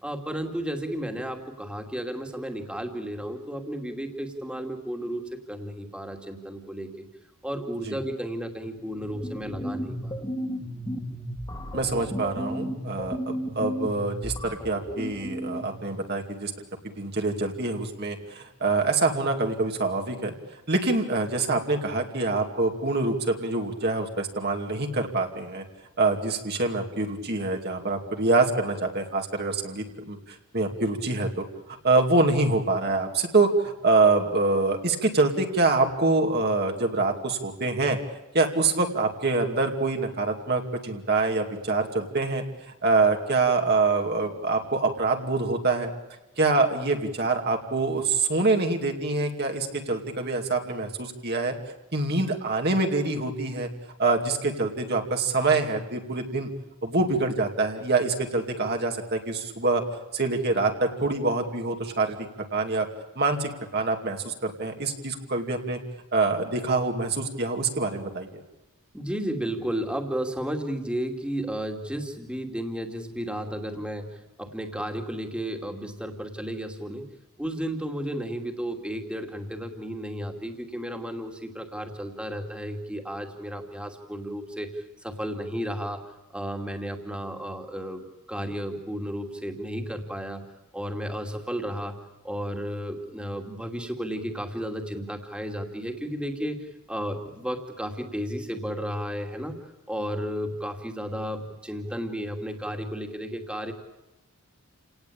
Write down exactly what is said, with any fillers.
अ, परंतु जैसे कि मैंने आपको कहा कि अगर मैं समय निकाल भी ले रहा हूँ, तो अपने विवेक का इस्तेमाल मैं पूर्ण रूप से कर नहीं पा रहा चिंतन को लेके और ऊर्जा जी। भी कहीं न कहीं पूर्ण रूप से मैं लगा नहीं पा रहा। मैं समझ पा रहा हूँ। अ, अब अब जिस तरह की आपकी अ, आपने बताया कि जिस तरह की आपकी दिनचर्या चलती है उसमें अ, ऐसा होना कभी-कभी स्वाभाविक है। लेकिन अ, जैसा आपने कहा कि आप पूर्ण रूप से अपनी जो ऊर्जा है उसका इस्तेमाल नहीं कर पाते हैं अ, जिस विषय में आपकी रुचि है, जहाँ पर आप रियाज़ करना चाहते हैं, ख़ासकर अगर संगीत म में आपकी रुचि है तो अ, वो नहीं हो पा रहा है आपसे। तो अ, ब इसके चलते क्या आपको अ, जब रात को सोते हैं क्या उस वक़्त आपके अंदर कोई नकारात्मक चिंताएँ या विचार चलते हैं? अ, क्या अ अ, आपको अपराध बोध होता है? क्या ये विचार आपको सोने नहीं देती हैं? क्या इसके चलते कभी ऐसा आपने महसूस किया है कि नींद आने में देरी होती है अ, जिसके चलते जो आपका समय है दि पूरे दिन वो बिगड़ जाता है? या इसके चलते कहा जा सकता है कि सुबह से लेके रात तक थोड़ी-बहुत भी हो तो शारीरिक थकान या मानसिक थकान आप महसूस करते हैं? इस चीज़ को कभी भी आपने अ, देखा हो, महसूस किया हो, इसके बारे में बताइए? जी, जी, बिल्कुल। अब अ, समझ लीजिए कि अ, जिस भी दिन या जिस भी रात अगर मैं अपने कार्य को लेके अ, बिस्तर पर चले गया सोने, उस दिन तो मुझे नहीं भी तो एक डेढ़ घंटे तक नींद नहीं आती क्योंकि मेरा मन उसी प्रकार चलता रहता है कि आज मेरा अभ्यास पूर्ण रूप से सफल नहीं रहा। अ, मैंने अपना अ अ, कार्य पूर्ण रूप से नहीं कर पाया और मैं असफल रहा और अ, भविष्य को लेके काफ़ी ज़्यादा चिंता खाए जाती है क्योंकि देखिए अ, वक़्त काफ़ी तेज़ी से बढ़ रहा है, है ना? और काफ़ी ज़्यादा चिंतन भी है अपने कार्य को लेके। देखिए कार्य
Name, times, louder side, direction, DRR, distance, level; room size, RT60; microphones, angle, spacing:
voice 1, 0.0-7.1 7.4-10.2 68.9-77.1 77.4-86.0 86.3-90.4 90.7-92.0 92.2-103.7, equal, 5° right, 4 dB, 2.6 m, -33 dB
sound 1, 8.8-15.9, equal, 20° left, 2.5 m, -34 dB
voice 2, 11.7-16.5 17.0-20.3 20.7-25.6 26.0-31.4 31.8-38.0 38.3-42.4 42.8-45.9 46.4-51.6 51.9-53.7 54.0-56.5 56.8-59.8 60.1-62.2 62.5-62.9 63.2-65.8 66.1-68.3, right 3 dB, 45° right, 2 dB, 2.5 m, -25 dB
29.5 x 18.5 x 8.7 m, 1.0 s
head